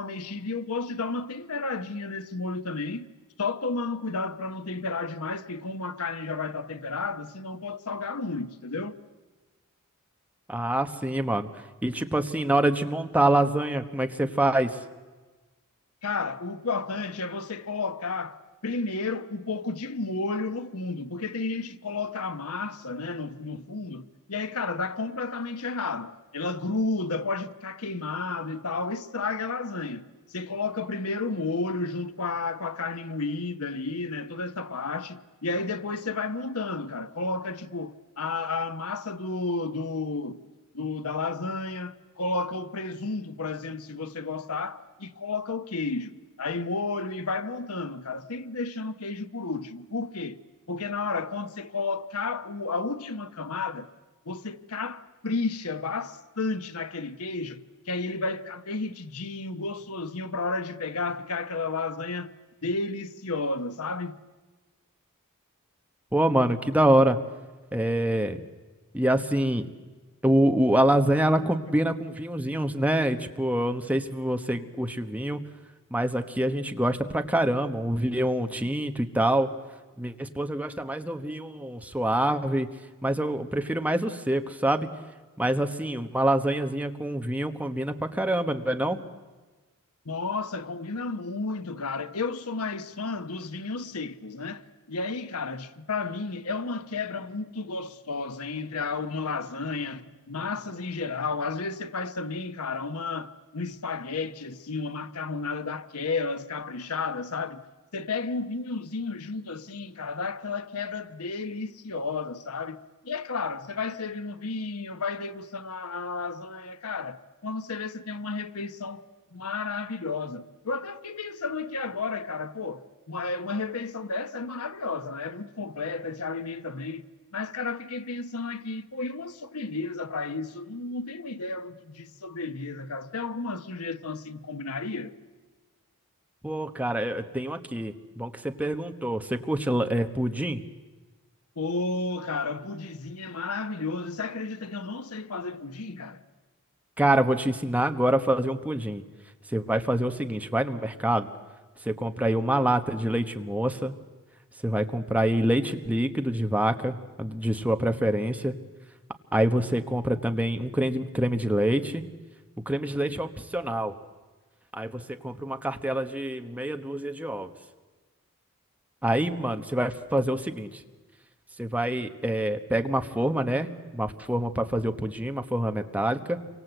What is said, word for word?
mexida, e eu gosto de dar uma temperadinha nesse molho também, só tomando cuidado para não temperar demais, porque como a carne já vai estar temperada, senão pode salgar muito, entendeu? Ah, sim, mano. E tipo assim, na hora de montar a lasanha, como é que você faz? Cara, o importante é você colocar primeiro um pouco de molho no fundo, porque tem gente que coloca a massa, né, no, no fundo, e aí, cara, dá completamente errado. Ela gruda, pode ficar queimado e tal, estraga a lasanha. Você coloca primeiro o molho junto com a, com a carne moída ali, né, toda essa parte, e aí depois você vai montando, cara. Coloca, tipo, a, a massa do, do, do, da lasanha, coloca o presunto, por exemplo, se você gostar, e coloca o queijo. Aí molho e vai montando, cara. Sempre deixando o queijo por último. Por quê? Porque na hora, quando você colocar o, a última camada, você capricha bastante naquele queijo, que aí ele vai ficar derretidinho, gostosinho, para a hora de pegar, ficar aquela lasanha deliciosa, sabe? Pô, mano, que da hora. É... E assim, o, o- a lasanha ela combina com vinhozinhos, né? Tipo, eu não sei se você curte vinho, mas aqui a gente gosta pra caramba, um vinho tinto e tal. Minha esposa gosta mais do vinho suave, mas eu prefiro mais o seco, sabe? Mas assim, uma lasanhazinha com vinho combina pra caramba, não é não? Nossa, combina muito, cara. Eu sou mais fã dos vinhos secos, né? E aí, cara, tipo, pra mim é uma quebra muito gostosa entre a, uma lasanha, massas em geral. Às vezes você faz também, cara, uma, um espaguete, assim, uma macarronada daquelas caprichadas, sabe? Você pega um vinhozinho junto assim, cara, dá aquela quebra deliciosa, sabe? E é claro, você vai servindo vinho, vai degustando a, a lasanha, cara. Quando você vê, você tem uma refeição maravilhosa. Eu até fiquei pensando aqui agora, cara, pô, uma, uma refeição dessa é maravilhosa, né? É muito completa, te alimenta bem. Mas, cara, eu fiquei pensando aqui, pô, e uma sobremesa para isso? Não, não tenho uma ideia muito de sobremesa, cara. Você tem alguma sugestão assim que combinaria? Pô, cara, eu tenho aqui. Bom que você perguntou. Você curte é, pudim? Pô, cara, o pudimzinho é maravilhoso. Você acredita que eu não sei fazer pudim, cara? Cara, eu vou te ensinar agora a fazer um pudim. Você vai fazer o seguinte, vai no mercado, você compra aí uma lata de leite moça, você vai comprar aí leite líquido de vaca, de sua preferência. Aí você compra também um creme, creme de leite. O creme de leite é opcional. Aí você compra uma cartela de meia dúzia de ovos. Aí, mano, você vai fazer o seguinte: você vai, é, pega uma forma, né? Uma forma para fazer o pudim, uma forma metálica.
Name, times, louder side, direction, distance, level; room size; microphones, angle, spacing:
voice 1, 0.0-3.1 3.4-9.0 16.0-40.4 40.7-50.4 50.7-53.9 54.3-62.4 62.6-64.2 90.0-94.6 94.9-107.6 107.9-112.8 113.0-119.0 119.3-127.0 127.3-135.1 141.6-146.2, left 3 dB, 85° left, 1.1 m, -32 dB
voice 2, 10.5-11.5 11.8-14.8 66.1-67.2 67.7-68.4 68.9-69.6 70.2-75.4 75.9-79.5 80.0-82.7 83.0-84.9 85.4-89.0 136.4-140.6 147.0-149.0 149.5-151.3 151.9-153.9 154.6-158.5 159.3-162.0 162.7-163.9 164.7-167.5 169.0-170.7 171.6-176.4, right 1 dB, 5° right, 1.2 m, -26 dB
29.0 x 24.5 x 8.0 m
head